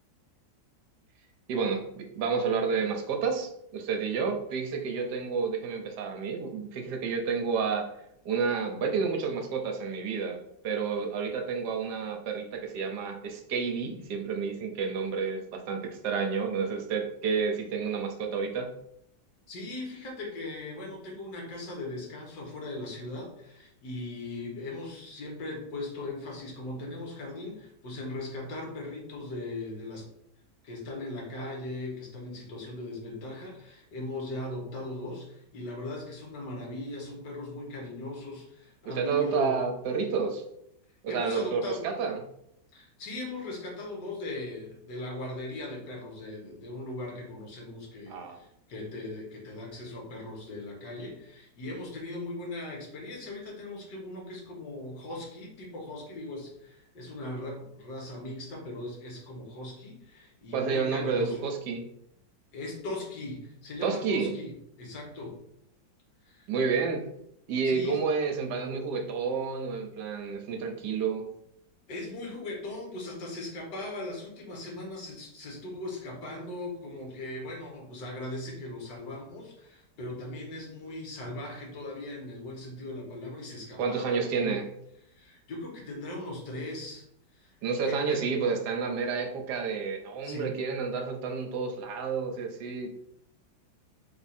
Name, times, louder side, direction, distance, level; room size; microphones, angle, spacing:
voice 1, 1.5-8.0 8.2-18.8 38.9-40.4 41.0-42.2 48.1-48.4 60.5-61.9 63.8-64.3 66.5-67.1 67.5-71.3 83.8-84.7 87.6-92.9, right 5 dB, 70° right, 1.2 m, -30 dB
voice 2, 19.5-30.1 30.6-39.6 41.1-41.9 42.7-61.4 62.5-64.5 64.8-65.4 66.2-66.5 67.6-68.0 71.9-84.6 85.1-87.0 87.3-88.2 90.2-90.6, left 2 dB, 65° left, 1.9 m, -39 dB
3.6 x 3.5 x 4.2 m
omnidirectional pair, 2.1 m